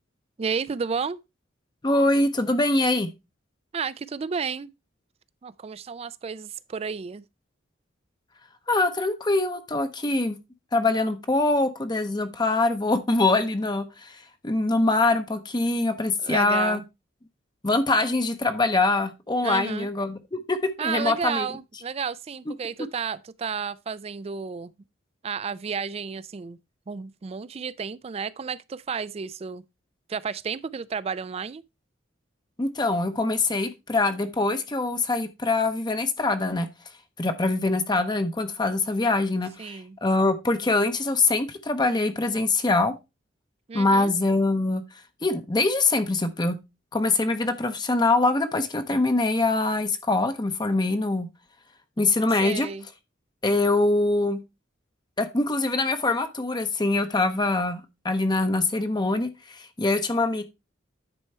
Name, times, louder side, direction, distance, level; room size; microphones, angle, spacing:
voice 1, 0.4-1.2 3.7-4.7 5.4-7.2 16.2-16.8 19.4-19.9 20.8-24.7 25.2-26.6 26.9-29.6 30.1-31.6 39.6-40.0 43.7-44.1 52.4-52.9, right 6 dB, 30° right, 0.3 m, -32 dB
voice 2, 1.8-3.1 8.7-10.4 10.7-16.8 17.6-21.5 32.6-36.7 37.2-42.9 43.7-44.8 45.2-46.6 46.9-51.3 52.0-52.7 53.4-54.4 55.2-60.4, left 2 dB, 20° left, 0.7 m, -24 dB
9.9 x 4.4 x 4.3 m
head